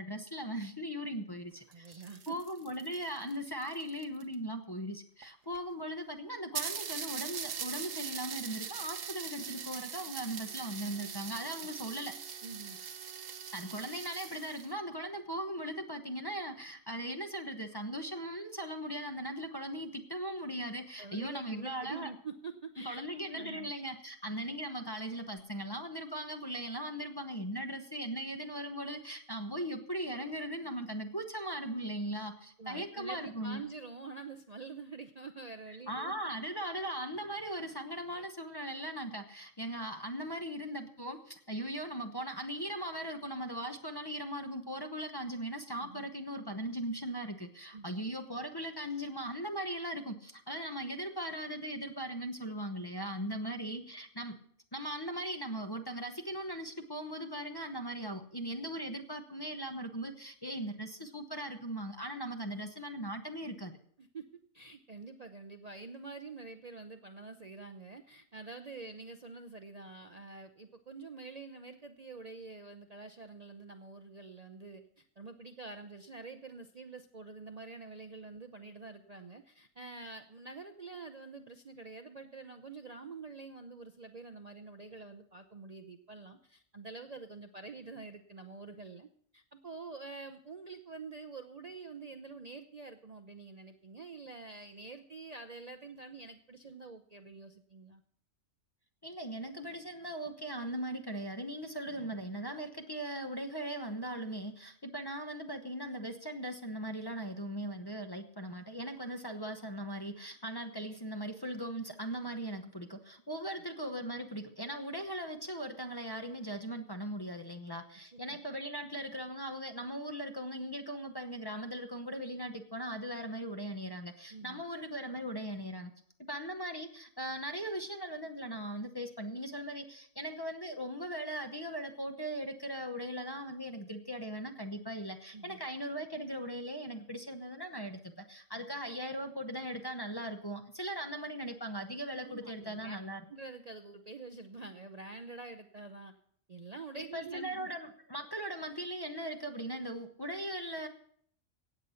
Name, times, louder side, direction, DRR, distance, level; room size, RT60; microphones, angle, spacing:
voice 1, 0.0-12.1 13.5-22.1 22.8-33.6 35.7-54.4 54.7-63.8 99.0-125.9 126.3-143.2 147.1-150.9, right 1 dB, 20° left, 3 dB, 0.8 m, -39 dB
sound 1, 1.6-4.3 5.2-5.3 5.6-5.7 6.0-6.1 6.6-14.7, right 7 dB, 85° right, 1.3 m, -41 dB
voice 2, 1.7-2.4 11.6-11.7 12.4-12.8 21.0-23.7 32.6-36.3 45.8-46.1 47.7-48.0 64.0-64.2 64.5-89.1 89.3-98.0 118.0-118.4 124.3-124.6 135.3-135.6 138.5-138.6 142.2-143.0 143.3-146.1 146.5-147.7, right 4 dB, 40° right, 7 dB, 0.7 m, -47 dB
17.0 x 8.2 x 5.7 m, 0.63 s
omnidirectional pair, 1.3 m